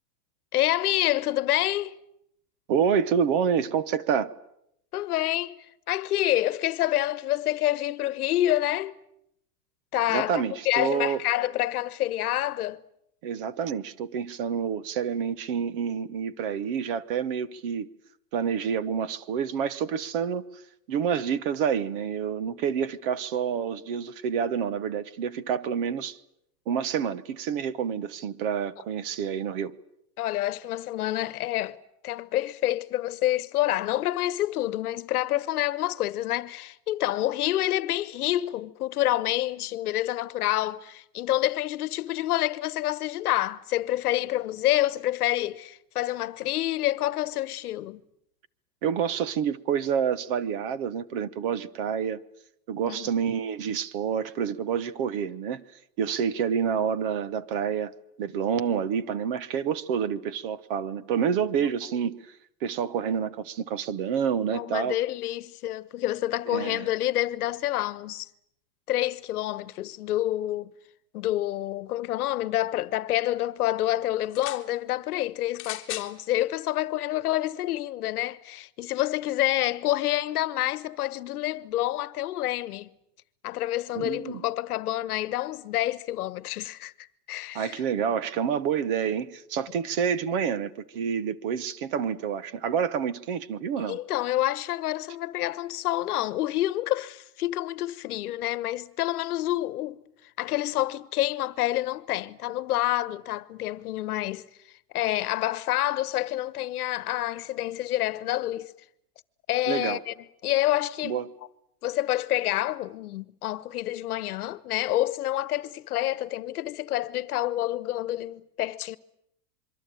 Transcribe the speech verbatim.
Ei, amigo, tudo bem? Oi, tudo bom, Inês? Como você que tá? Tudo bem. Aqui, eu fiquei sabendo que você quer vir para o Rio, né? Tá, tá com Exatamente, viagem estou marcada para cá no feriado. exatamente, estou pensando seriamente em, em- em ir para aí, já até meio que planejei algumas coisas, mas estou precisando de umas dicas aí, né? Eu não queria ficar só os dias do feriado, não, na verdade, queria ficar pelo menos uma semana. O que que você me recomenda assim para conhecer aí no Rio? Olha, eu acho que uma semana é tempo perfeito para você explorar. Não para conhecer tudo, mas para aprofundar em algumas coisas, né? Então, o Rio, ele é bem rico culturalmente, em beleza natural. Então, depende do tipo de rolê que você gosta de dar. Você prefere ir para museu? Você prefere fazer uma trilha? Qual que é o seu estilo? Eu gosto assim de coisas variadas, né? Por exemplo, eu gosto de praia, eu gosto também de esporte, por exemplo, eu gosto de correr, né? E eu sei que ali na hora da praia, Leblon, ali, Ipanema, acho que é gostoso ali, o pessoal fala, né? Pelo menos eu vejo assim, pessoal correndo na calça, no calçadão, né, Uma tal. delícia, porque você tá correndo É, ali, deve dar, sei lá, uns três quilômetros do, do, como que é o nome? Da, pra- da Pedra do Arpoador até o Leblon, deve dar por aí, três quatro quilômetros. E aí o pessoal vai correndo com aquela vista linda, né? E se você quiser correr ainda mais, você pode ir do Leblon até o Leme, atravessando ali por hum, Copacabana, aí dá uns dez quilômetros. ai, que legal, acho que é uma boa ideia, hein? Só que tem que ser de manhã, né? Porque depois esquenta muito, eu acho, né? Agora tá muito quente no Rio ou não? Então, eu acho que agora você não vai pegar tanto sol, não. O Rio nunca fica muito frio, né? Mas pelo menos o, o- aquele sol que queima a pele não tem. Tá nublado, tá com um tempinho mais é, abafado, só que não tem a, a incidência direta da luz. Legal, É, e aí eu acho que boa. você pode pegar um- um- uma corrida de manhã, né? Ou se não, até bicicleta. Tem muita bicicleta do Itaú alugando ali pertinho.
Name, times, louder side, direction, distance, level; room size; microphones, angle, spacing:
voice 1, 0.5-2.0 4.9-9.0 9.9-12.8 30.2-31.8 32.0-48.0 52.8-53.1 61.6-61.7 64.5-68.3 68.9-70.7 71.1-82.9 83.4-87.8 93.9-100.0 100.4-104.5 104.9-108.7 109.5-110.1 110.4-111.2 111.8-119.0, left 14 dB, 65° left, 1.3 m, -28 dB
voice 2, 2.7-4.3 10.1-11.2 13.2-17.9 18.3-20.5 20.9-26.2 26.7-29.8 48.8-52.2 52.7-55.6 56.0-57.9 58.2-62.3 62.6-65.0 66.5-66.9 83.9-84.4 87.5-94.0 109.7-110.0 111.0-111.3, right 7 dB, 35° right, 1.1 m, -28 dB
sound 1, 74.2-74.7 75.5-76.1 77.0-77.1, left 16 dB, 25° left, 2.1 m, -37 dB
26.5 x 24.0 x 9.2 m
supercardioid pair, 175°, 48 cm